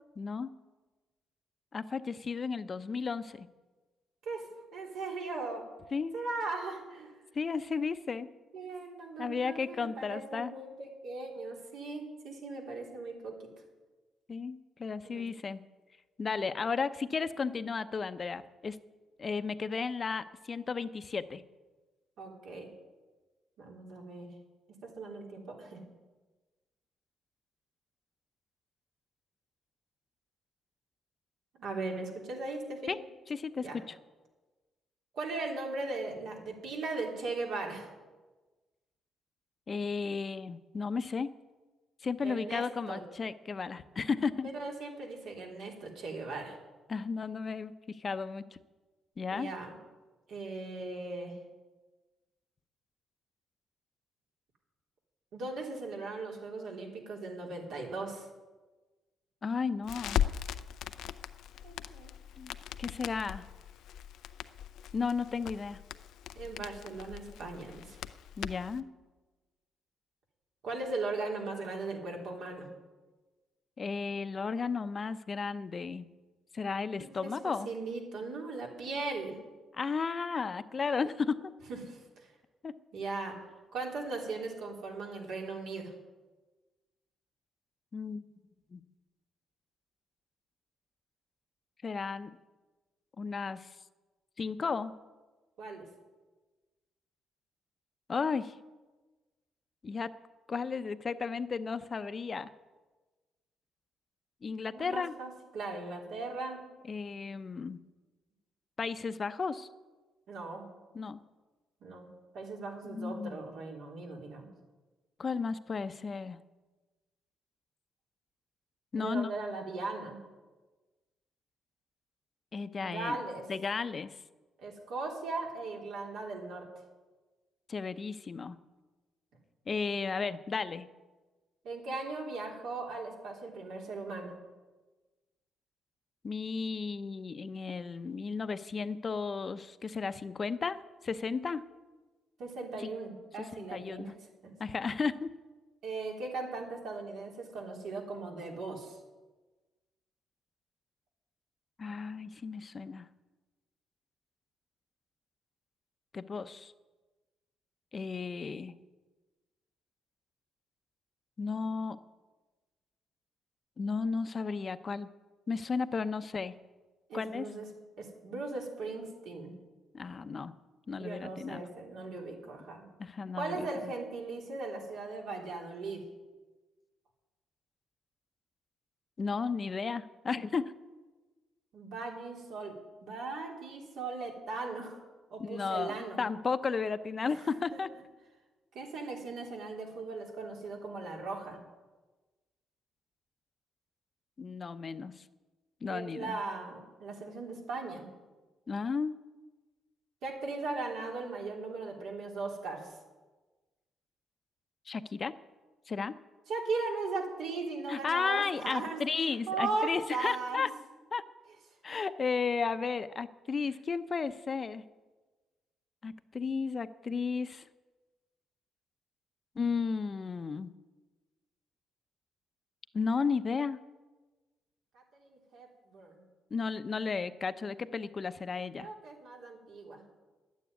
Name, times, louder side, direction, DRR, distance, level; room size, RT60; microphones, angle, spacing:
voice 1, 0.2-0.5 1.7-3.5 5.9-6.1 7.3-8.3 9.2-10.5 14.3-15.6 16.2-18.8 19.2-21.4 32.9-33.0 33.3-34.0 39.7-41.3 42.0-44.5 46.9-48.6 49.2-49.5 59.4-60.3 62.4-63.5 64.9-65.8 68.4-68.9 73.8-76.1 76.5-77.7 79.8-81.5 82.6-82.7 87.9-88.2 88.7-88.8 91.8-92.3 93.2-93.7 94.4-94.9 98.1-98.5 99.8-100.1 100.5-102.5 104.4-105.1 106.9-107.8 108.8-109.7 110.9-111.2 112.8-113.4 115.2-116.4 118.9-119.3 122.5-123.2 123.5-124.2 127.7-128.6 129.7-130.9 136.2-141.6 142.8-142.9 143.5-144.1 144.6-145.3 151.8-153.1 156.1-156.7 157.9-158.8 161.4-162.0 163.8-165.1 165.5-166.5 167.1-167.5 169.9-170.5 170.9-171.6 173.0-173.9 179.2-180.6 185.4-187.9 194.4-195.2 195.8-196.4 198.7-199.2 204.9-205.3 205.9-206.1 207.9-210.7 211.1-211.2 211.8-214.8 216.0-217.7 219.6-220.7 222.9-223.8 226.5-228.9, left 5 dB, 40° left, 12 dB, 0.7 m, -34 dB
voice 2, 4.2-5.6 6.1-7.1 8.5-13.3 15.0-15.3 22.2-22.7 23.6-24.3 24.8-25.8 31.5-32.9 33.6-33.8 35.1-37.9 42.2-43.0 44.4-46.6 49.3-49.7 50.3-51.4 55.3-58.3 61.6-62.1 66.4-68.0 70.6-72.7 77.0-79.4 81.7-82.3 82.9-83.4 83.7-85.9 95.6-95.9 104.7-106.6 110.3-110.7 111.8-112.1 112.3-114.5 119.0-120.2 122.8-123.5 124.6-126.7 131.6-134.3 142.4-144.1 144.4-144.5 145.8-149.0 167.1-167.7 168.0-169.5 171.0-172.9 173.3-176.0 181.7-185.0 185.3-186.2 187.3-187.4 187.7-187.8 188.7-191.6 195.9-198.1 200.2-203.0 206.5-210.7 224.9-226.2 228.8-230.0, right 3 dB, 80° right, 0 dB, 3.4 m, -38 dB
Crackle, 59.9-68.8, left 10 dB, 80° left, 0.5 m, -39 dB
11.5 x 9.4 x 9.5 m, 1.2 s
cardioid pair, 90°, 0 cm